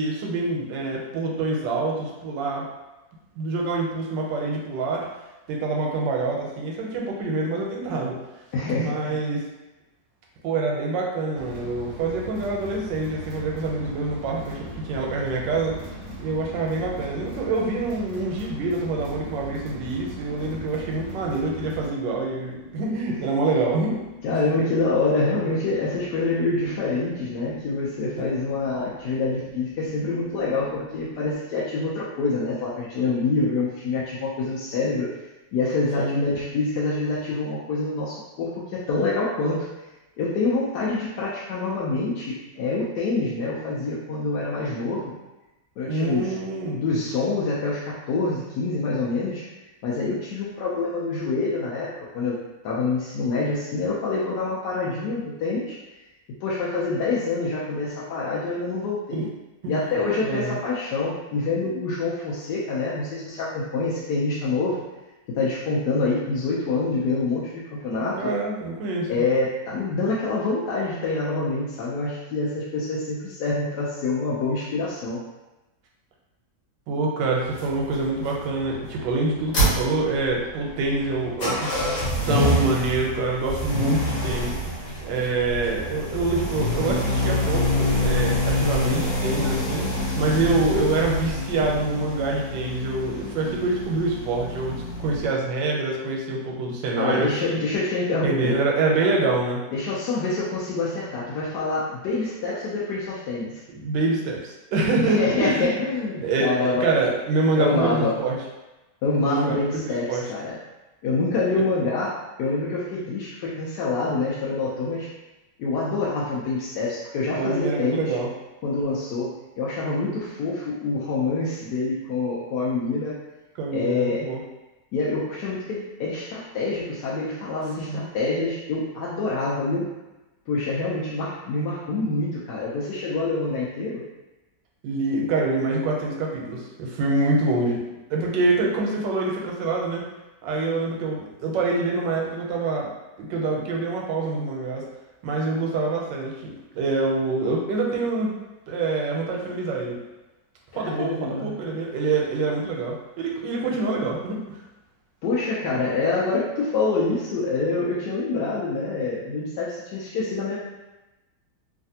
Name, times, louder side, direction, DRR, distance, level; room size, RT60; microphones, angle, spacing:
voice 1, 0.0-2.7 3.3-5.1 5.5-8.2 8.7-9.4 10.4-15.8 16.2-24.0 28.2-28.3 36.0-36.3 45.9-46.8 59.1-59.2 59.6-59.8 60.2-60.6 67.9-69.2 76.9-97.6 98.2-99.6 103.7-105.7 106.2-108.3 109.2-110.2 117.3-118.3 123.6-124.4 127.8-128.1 134.8-137.8 138.1-140.1 140.4-142.9 143.2-144.8 145.2-148.4 148.7-150.0 150.7-154.6, right 3 dB, 90° right, -1 dB, 1.3 m, -26 dB
voice 2, 8.5-9.2 24.2-35.1 35.5-39.6 40.2-45.1 45.8-46.3 46.7-49.4 49.8-52.4 52.6-55.8 56.4-59.3 59.7-64.8 65.3-68.3 69.1-75.2 97.0-98.6 99.7-103.6 105.0-106.9 107.6-108.2 109.0-110.6 111.0-115.1 115.6-118.2 118.6-123.2 123.7-124.2 124.9-129.9 130.5-134.0 150.7-151.6 155.2-160.6, left 3 dB, 75° left, -6 dB, 1.1 m, -26 dB
sound 1, 11.4-21.9, right 1 dB, 65° right, 0.9 m, -39 dB
sound 2, 14.7-31.3, equal, 20° left, 1.2 m, -45 dB
sound 3, 77.4-95.3, left 1 dB, 55° left, 1.4 m, -27 dB
3.2 x 2.4 x 2.7 m, 1.0 s
omnidirectional pair, 1.9 m